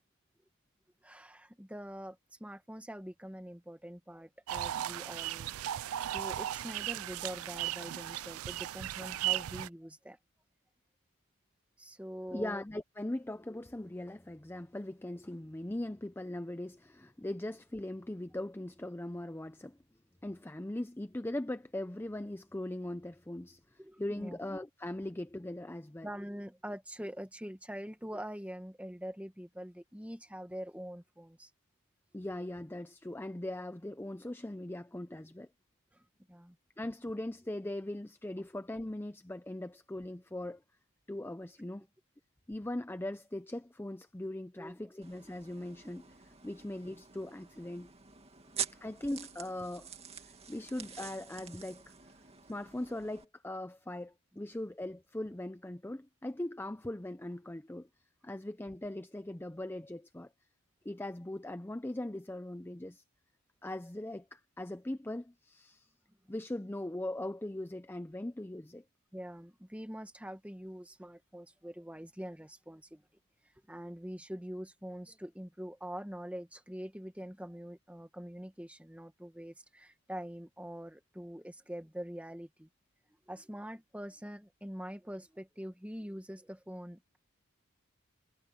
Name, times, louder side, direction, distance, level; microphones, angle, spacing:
voice 1, 1.0-10.2 11.8-12.6 23.8-24.4 26.0-31.5 35.9-36.6 44.6-44.9 48.7-48.8 69.1-73.0 73.7-82.7 83.3-87.2, equal, 5° right, 1.6 m, -44 dB
sound 1, 4.5-9.7, right 13 dB, 80° right, 0.4 m, -36 dB
voice 2, 12.3-19.8 20.2-26.1 32.1-35.5 36.8-40.6 41.1-41.9 42.5-47.9 48.7-49.9 50.2-51.9 52.5-57.9 58.2-60.3 60.8-63.0 63.6-65.9 66.3-68.8, left 1 dB, 10° left, 0.5 m, -40 dB
sound 2, 45.0-53.2, right 7 dB, 30° right, 2.3 m, -46 dB
head